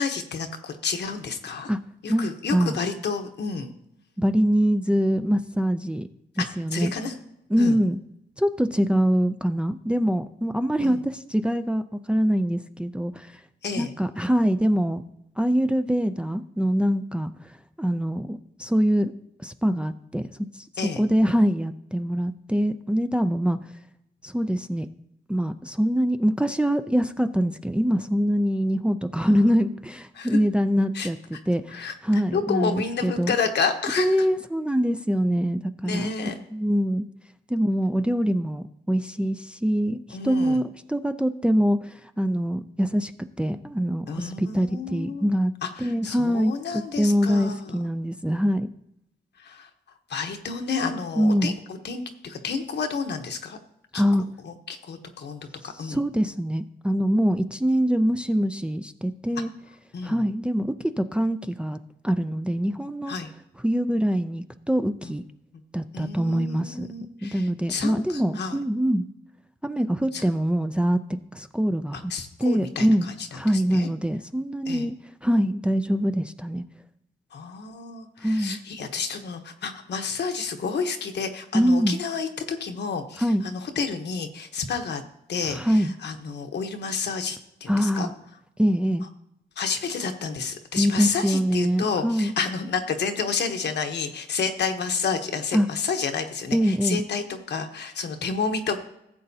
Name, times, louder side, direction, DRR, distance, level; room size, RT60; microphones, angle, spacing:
voice 1, 0.0-1.7 2.0-3.7 6.7-7.1 7.6-7.8 10.8-11.0 13.6-13.9 20.8-21.0 29.3-29.4 30.1-30.4 30.9-31.1 31.7-34.2 35.8-36.4 40.1-40.6 44.1-45.3 45.6-47.8 49.4-49.7 50.1-53.6 53.9-54.0 54.4-56.0 59.9-60.2 63.1-63.3 65.0-65.1 65.9-68.6 70.1-70.3 71.9-73.9 74.7-74.9 77.3-85.0 85.3-88.1 89.6-98.8, left 5 dB, 75° left, 5 dB, 1.1 m, -30 dB
voice 2, 2.1-2.8 4.2-6.1 6.4-6.9 7.5-8.0 8.4-13.3 13.8-15.0 15.4-17.3 17.8-19.1 19.4-20.3 21.0-23.6 24.2-24.9 25.3-31.2 31.5-33.3 34.0-36.1 36.5-37.0 37.5-43.1 43.4-45.5 45.8-48.7 51.2-51.5 53.9-54.2 55.8-59.5 60.0-61.8 62.0-63.2 63.6-65.2 65.7-66.9 67.2-69.0 69.6-71.0 71.3-72.0 72.4-75.0 75.2-76.6 78.2-78.6 81.5-82.0 83.2-83.5 85.5-85.9 87.7-88.1 88.6-89.0 90.8-92.3 95.5-95.7 96.5-97.0, equal, 5° right, 9 dB, 0.4 m, -24 dB
15.5 x 7.6 x 2.7 m, 0.83 s
cardioid pair, 95°, 18 cm